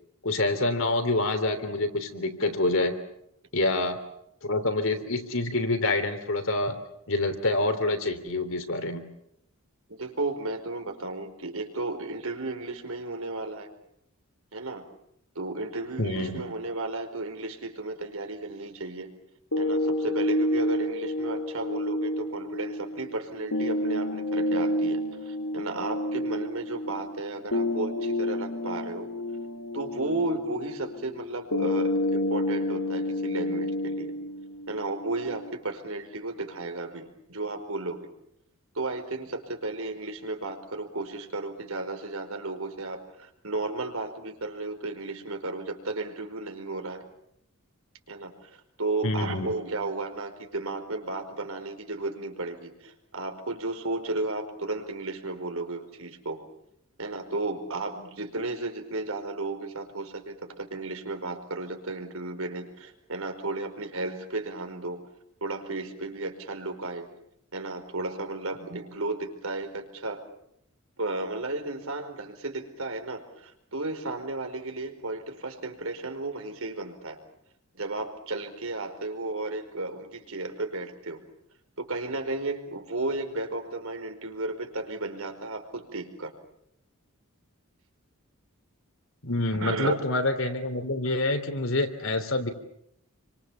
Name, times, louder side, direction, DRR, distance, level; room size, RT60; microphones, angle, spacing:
voice 1, 0.2-2.9 3.5-4.0 4.4-6.8 7.1-9.0 16.0-16.4 49.0-49.5 89.2-92.5, left 2 dB, 60° left, 8 dB, 3.3 m, -27 dB
voice 2, 9.9-13.7 14.5-14.8 15.3-19.1 19.6-29.1 29.7-34.1 34.7-38.1 38.7-47.0 48.1-56.4 57.0-65.0 65.4-67.1 67.5-70.2 71.0-77.2 77.7-81.2 81.8-86.3 89.6-90.0, right 2 dB, 70° right, 4 dB, 4.8 m, -34 dB
sound 1, 19.5-35.5, left 1 dB, 90° left, 3.0 m, -29 dB
28.5 x 25.0 x 7.2 m, 0.74 s
head